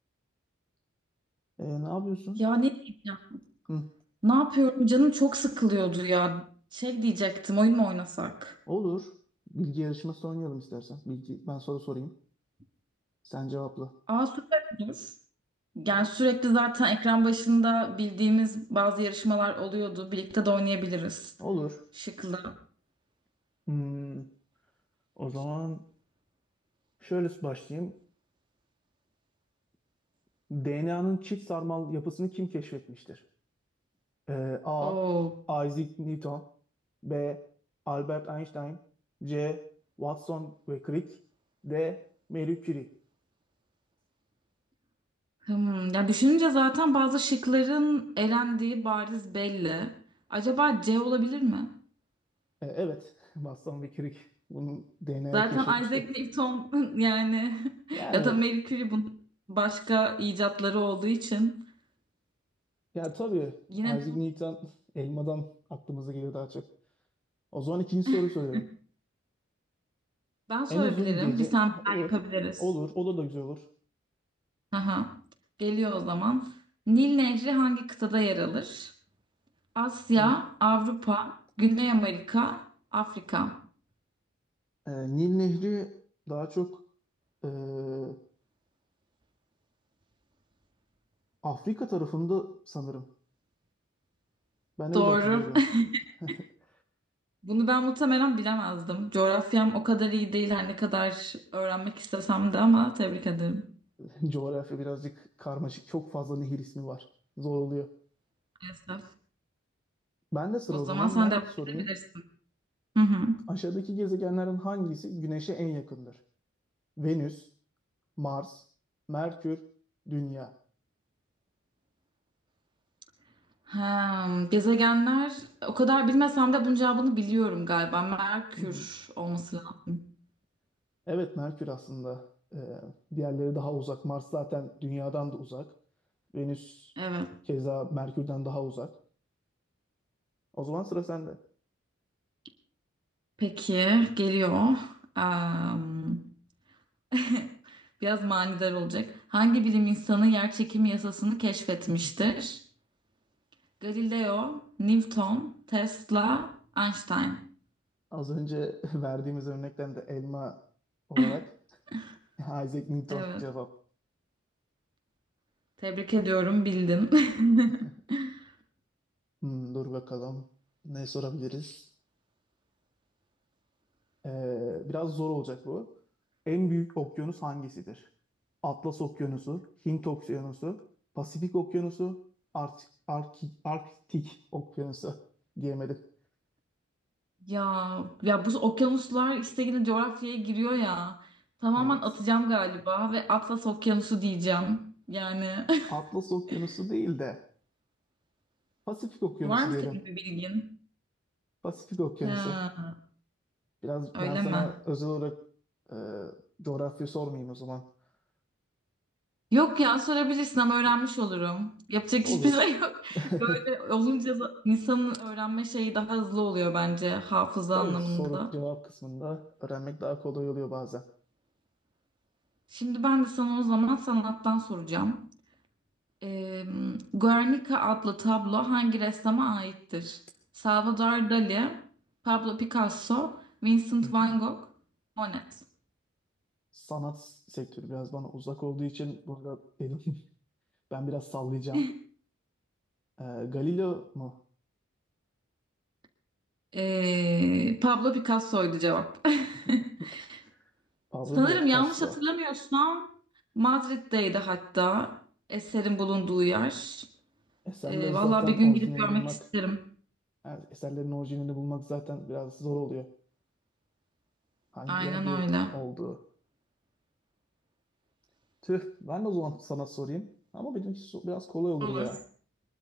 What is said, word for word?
E, ne yapıyorsun? Ya ne diyeceğim? Hı. Ne yapıyorum? Canım çok sıkılıyordu ya. Şey diyecektim, oyun mu oynasak? Olur. Bilgi yarışması oynayalım istersen. Bilgi, ben soru sorayım. Sen cevapla. Aa, süper olur. Yani sürekli zaten ekran başında bildiğimiz bazı yarışmalar oluyordu. Birlikte de oynayabiliriz. Olur. Şıklı. Hmm, o zaman şöyle başlayayım. D N A'nın çift sarmal yapısını kim keşfetmiştir? Ee, A. Oo. Isaac Newton, B. Albert Einstein, C. Watson ve Crick, D. Marie Curie. Hmm. Ya düşününce zaten bazı şıkların elendiği bariz belli. Acaba C olabilir mi? Ee, evet, Watson ve Crick bunu D N A'yı Zaten Isaac keşfetmişti. Newton yani ya da Yani Marie Curie bunun başka icatları olduğu için ya tabii yine Isaac Newton elmadan aklımıza geliyor daha çok. O zaman ikinci soruyu soruyorum. ben En uzun sorabilirim. Bir gece sen daha olur. yapabiliriz. Olur. O da güzel olur. Aha. Geliyor o zaman. Nil Nehri hangi kıtada yer alır? Hı. Asya, Avrupa, Güney Amerika, Afrika. Ee, Nil Nehri daha çok e, Afrika tarafında sanırım. Ben öyle Doğru. hatırlıyorum. Bunu ben muhtemelen bilemezdim. Coğrafyam o kadar iyi değil her ne kadar öğrenmek istesem de ama tebrik ederim. Coğrafya birazcık karmaşık. Çok fazla nehir ismi var. Zor oluyor. Maalesef. Ben de sıra O o zaman zaman sen ben devam sorayım. edebilirsin. Hı hı. Aşağıdaki gezegenlerin hangisi Güneş'e en yakındır? Venüs, Mars, Merkür, Dünya. Ha, gezegenler o kadar bilmesem de bunun cevabını biliyorum galiba. Hı hı. Merkür olması lazım. Evet, Merkür aslında. Ee, diğerleri daha uzak. Mars zaten Dünya'dan da uzak. Venüs Evet. keza Merkür'den daha uzak. O zaman sıra sende. Peki geliyor. Am, biraz manidar olacak. Hangi bilim insanı yer çekimi yasasını keşfetmiştir? Galileo, Newton, Tesla, Einstein. Az önce verdiğimiz örnekten de elma olarak Isaac Newton Evet. cevap. Tebrik ediyorum, bildin. Hmm, dur bakalım. Ne sorabiliriz? Ee, biraz zor olacak bu. En büyük okyanus hangisidir? Atlas Okyanusu, Hint Okyanusu, Pasifik Okyanusu, Art Arki- Arktik Okyanusu diyemedim. Ya ya bu okyanuslar işte yine coğrafyaya giriyor ya. Tamamen Evet. atacağım galiba ve Atlas Okyanusu diyeceğim. Yani Atlas Okyanusu değil de Pasifik var Okyanusu mı senin diyelim. bir bilgin? Pasifik Okyanusu. Ha, Biraz ben öyle mi? sana özel olarak e, coğrafya sormayayım o zaman. Yok ya, sorabilirsin ama öğrenmiş olurum. Yapacak hiçbir Olur. şey yok. Böyle olunca da insanın öğrenme şeyi daha hızlı oluyor bence hafıza Tabii soru anlamında. cevap kısmında öğrenmek daha kolay oluyor bazen. Şimdi ben de sana o zaman sanattan soracağım. Ee, Guernica adlı tablo hangi ressama aittir? Salvador Dali, Pablo Picasso, Hı Vincent hı. van Gogh, Monet. Sanat sektörü biraz bana uzak olduğu için burada dedim ben biraz sallayacağım. Ee, Galileo mu? Ee, Pablo Picasso'ydu cevap. Pablo Sanırım yanlış Picasso. hatırlamıyorsam Madrid'deydi hatta eserin bulunduğu yer. Ee, Eserleri Vallahi bir zaten gün gidip orijinalini görmek bulmak, isterim. yani eserlerin orijinalini bulmak zaten biraz zor oluyor. Hangi Aynen yerde öyle. olduğu. Tüh, ben de o zaman sana sorayım. Ama benimki so- biraz kolay olur Olur. ya.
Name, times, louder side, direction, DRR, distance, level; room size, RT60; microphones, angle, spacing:
voice 1, 1.6-2.5 3.7-3.9 8.7-9.1 9.5-12.1 13.2-13.9 21.4-21.8 23.7-24.3 25.2-25.8 27.0-28.0 30.5-33.2 34.3-35.0 35.5-36.5 37.0-37.4 37.9-38.8 39.2-39.6 40.0-41.2 41.6-42.0 42.3-42.9 52.6-56.0 57.9-58.4 62.9-63.6 63.8-66.7 67.5-68.6 70.7-72.1 72.6-73.6 80.2-80.4 84.9-86.0 86.3-86.8 87.4-88.2 91.4-93.1 94.8-95.6 96.2-96.3 104.0-107.0 107.4-107.9 110.3-111.9 113.5-116.2 117.0-117.5 118.2-118.6 119.1-119.7 120.1-120.5 128.6-128.9 131.1-132.3 132.5-135.7 136.3-136.9 137.4-138.9 140.6-141.4 152.0-152.1 158.1-160.6 161.1-161.4 162.4-163.7 169.4-170.5 170.8-171.9 174.2-175.9 176.5-178.1 178.6-180.8 181.1-182.2 182.5-185.2 185.6-186.0 191.8-192.0 195.9-197.4 198.9-200.0 201.6-202.7 203.8-205.4 205.9-207.9 212.2-212.6 213.1-213.6 217.7-221.0 234.0-234.4 236.7-240.2 240.9-241.8 243.2-244.4 251.1-252.2 257.7-259.4 260.4-263.1 264.7-266.2 268.6-272.2, equal, 5° left, 7 dB, 0.8 m, -34 dB
voice 2, 2.4-2.7 3.0-3.4 4.2-6.4 6.7-8.5 14.1-15.1 15.7-21.3 22.2-22.6 34.8-35.3 45.5-49.9 50.3-51.7 55.3-59.1 59.5-61.6 63.7-64.0 68.1-68.2 70.5-72.5 74.7-75.1 75.6-76.5 76.9-78.9 79.7-81.3 81.6-82.6 82.9-83.6 94.9-95.9 96.3-96.4 97.4-103.6 108.6-109.1 110.7-111.4 111.7-112.0 112.9-113.4 123.7-130.0 137.0-137.3 143.4-146.2 147.1-152.6 153.8-156.5 156.8-157.4 161.2-161.4 161.9-162.1 163.1-163.4 165.8-168.4 187.4-191.1 191.6-194.8 195.1-195.9 199.4-200.6 202.2-202.9 204.1-204.7 209.5-218.5 222.7-225.2 226.2-230.2 230.6-231.8 232.2-234.6 235.2-235.4 241.7-241.9 246.7-250.4 251.4-253.1 253.5-255.1 255.5-257.1 257.9-259.2 259.5-259.8 264.9-265.7 271.8-272.1, right 2 dB, 20° right, 6 dB, 1.7 m, -27 dB
22.0 x 12.0 x 5.3 m, 0.42 s
head